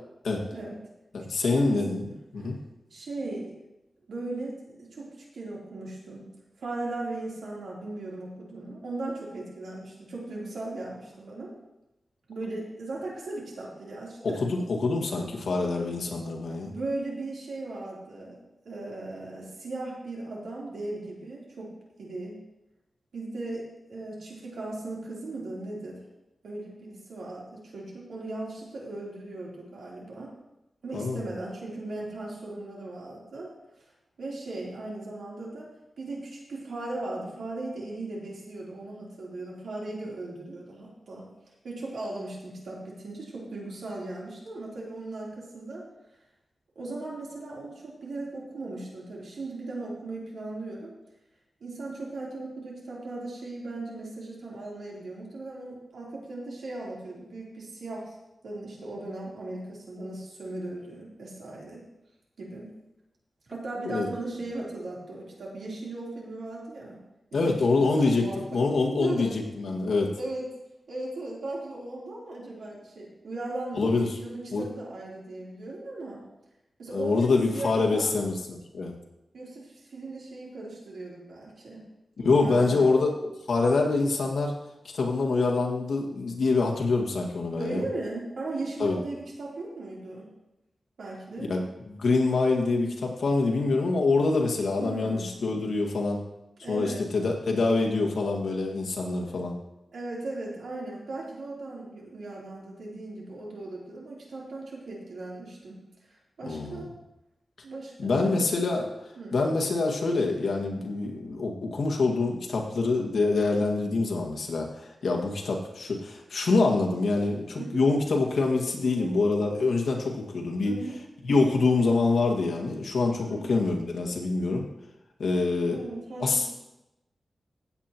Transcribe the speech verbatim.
Evet. Evet. Senin ne? Hı hı. Şey, böyle çok küçükken okumuştum. Fareler ve İnsanlar, bilmiyorum okuduğunu. Ondan çok etkilenmiştim. Çok duygusal gelmişti bana. Böyle zaten kısa bir kitaptı gerçi de. Okudum okudum sanki Fareler ve İnsanları ben ya. Böyle bir şey vardı. Ee, siyah bir adam, dev gibi, çok iri. Bir de e, çiftlik ağasının kızı mıdır nedir? Öyle birisi vardı, çocuk. Onu yanlışlıkla öldürüyordu galiba. Ama Anladım. istemeden, çünkü mental sorunları vardı. Ve şey, aynı zamanda da bir de küçük bir fare vardı. Fareyi de eliyle besliyordu, onu hatırlıyorum. Fareyi de öldürüyordu hatta. Ve çok ağlamıştım kitap bitince. Çok duygusal gelmişti ama tabii onun arkasında o zaman mesela onu çok bilerek okumamıştım tabii. Şimdi bir daha okumayı planlıyorum. İnsan çok erken okuduğu kitaplarda şeyi, bence mesajı tam almayabiliyor. Muhtemelen onun arka planında şey anlatıyordu. Büyük bir siyahların işte o dönem Amerika'sında nasıl sömürüldüğü vesaire gibi. Hatta biraz Evet. bana şeyi hatırlattı o kitap. Yeşil Yol filmi vardı ya. Evet, onu, onu İngiliz diyecektim. Onu, muhabbeti. onu, onu diyecektim ben de. Evet. Evet, evet, evet. Belki de ondan mı acaba şey, uyarlanmış. Olabilir. Onun kitabı O- da aynı diyebiliyorum ama e, mesela orada Orada da bir siyah fare adam, besleyen var. Evet. yoksa filmde şeyi karıştırıyorum belki. Yo, bence Yani orada Fareler ve İnsanlar kitabından uyarlandı diye bir hatırlıyorum sanki onu ben öyle ya. mi? Ama Yeşil Yol Tabii. diye bir kitap yok muydu? Belki de. Yani Green Mile diye bir kitap var mıydı bilmiyorum ama orada da mesela adam Hmm. yanlışlıkla öldürüyor falan. Sonra işte Evet. teda- tedavi ediyor falan böyle insanları falan. Evet, evet, aynen. Belki de oradan uyarlandı, dediğin gibi o da olabilir ama kitaptan çok etkilenmiştim. Başka? Hmm. Başka Ben ne? mesela Hı. ben mesela şöyle yani bu- o- okumuş olduğum kitapları de- değerlendirdiğim zaman mesela ya bu kitap şu şunu anladım yani Hı çok hı. yoğun kitap okuyan birisi değilim bu aralar. Önceden çok okuyordum. Hı Bir hı. iyi okuduğum zaman vardı yani. Şu an Hı çok hı. okuyamıyorum nedense bilmiyorum. Ee, Evet, hadi. as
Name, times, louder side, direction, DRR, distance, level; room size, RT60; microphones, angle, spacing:
voice 1, 0.5-0.8 1.5-1.8 2.4-2.5 2.9-3.6 4.1-6.3 6.6-11.5 12.3-14.5 16.7-18.4 18.6-21.7 22.0-22.4 23.1-26.0 26.4-30.3 30.8-33.5 34.2-35.7 36.0-41.3 41.6-45.8 46.7-50.9 51.6-58.2 58.4-61.8 62.4-62.7 63.5-67.0 67.3-68.6 69.0-69.4 70.1-70.4 70.9-76.2 76.8-78.1 79.3-81.8 82.4-82.9 87.5-90.3 91.0-91.5 94.8-95.3 96.6-97.0 99.9-105.8 106.4-106.9 107.6-108.4 109.2-109.4 117.6-117.8 119.0-119.2 120.6-121.0 123.3-123.5 125.7-126.5, right 2 dB, 90° right, -4 dB, 3.4 m, -37 dB
voice 2, 1.1-2.6 14.2-16.7 30.9-31.2 63.8-64.1 67.3-70.1 73.8-74.1 74.5-74.7 76.9-78.9 82.2-84.5 84.9-87.8 88.8-89.0 91.4-96.2 96.7-99.5 106.4-106.9 108.0-108.9 109.3-120.7 121.2-124.7 125.2-125.8 126.2-126.5, left 3 dB, 80° left, 1 dB, 1.9 m, -25 dB
16.0 x 8.6 x 3.0 m, 0.93 s
wide cardioid pair, 85°, 0 cm